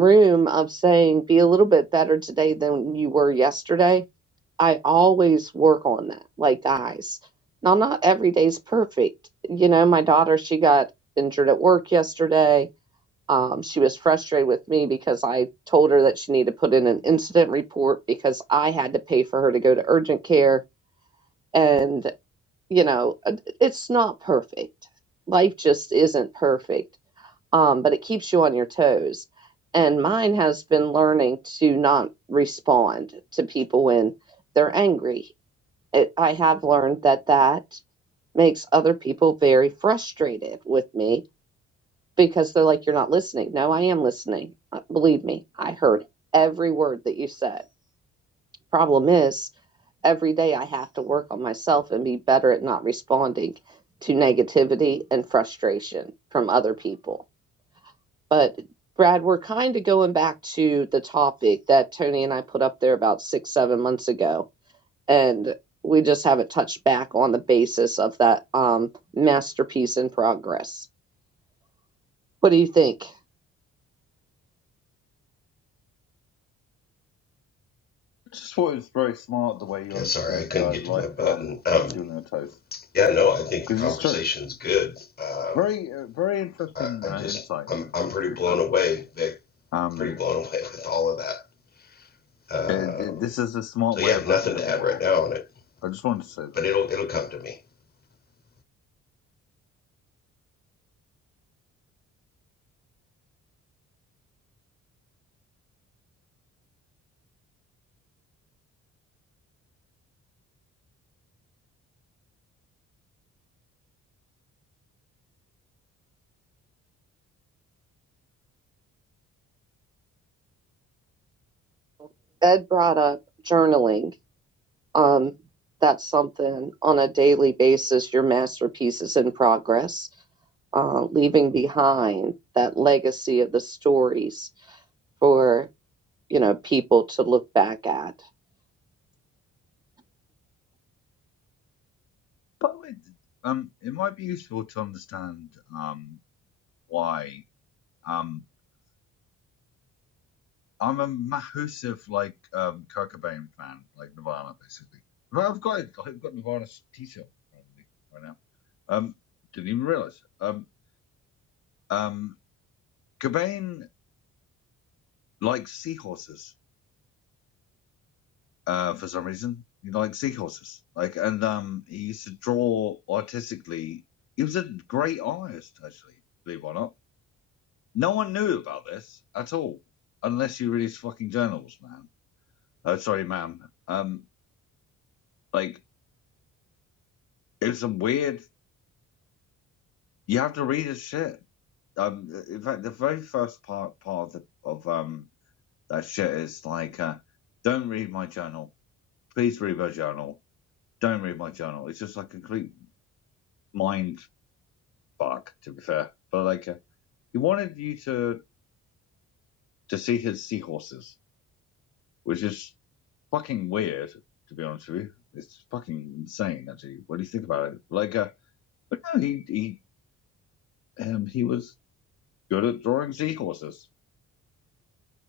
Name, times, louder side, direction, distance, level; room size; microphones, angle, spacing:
voice 1, 0.0-4.0 4.6-7.2 7.6-9.1 9.5-10.9 11.2-12.7 13.3-20.6 21.5-22.1 22.7-24.7 25.3-26.8 27.5-29.2 29.7-33.1 33.3-34.1 34.6-35.3 35.9-37.8 38.3-41.2 42.2-46.0 46.3-47.6 48.7-49.5 50.0-53.5 54.0-57.2 58.3-58.5 59.0-64.4 65.1-65.5 65.8-68.9 69.2-70.9 72.4-73.1 122.4-123.2 123.4-124.1 124.9-125.3 125.8-130.1 130.7-134.8 135.2-135.7 136.3-138.3, right 5 dB, 15° right, 0.3 m, -21 dB
voice 2, 78.3-81.5 82.0-82.6 83.7-84.3 85.5-87.7 88.1-88.2 88.5-88.6 89.7-90.2 92.7-95.0 95.8-96.6 142.6-143.0 143.4-146.2 146.9-147.4 148.0-148.4 150.8-154.9 155.3-157.3 158.1-158.3 158.9-159.1 159.5-160.6 161.9-162.3 163.2-163.9 165.4-166.5 168.7-174.0 174.4-176.1 176.5-176.9 177.9-179.8 180.2-182.0 182.8-184.2 185.5-185.8 187.6-188.5 190.3-191.4 192.0-195.3 195.9-197.2 197.6-198.7 199.4-200.3 201.0-202.7 203.7-204.3 205.2-206.8 207.3-208.4 209.9-211.1 212.3-212.7 213.3-214.2 214.5-218.3 218.9-219.8 221.0-221.7 222.5-223.9, left 12 dB, 55° left, 0.4 m, -29 dB
voice 3, 79.9-82.0 82.7-85.6 86.8-89.4 90.0-91.4 92.5-93.2 94.0-95.5 96.6-97.6, left 6 dB, 30° left, 0.7 m, -25 dB
5.0 x 2.2 x 4.5 m
cardioid pair, 90°, 30 cm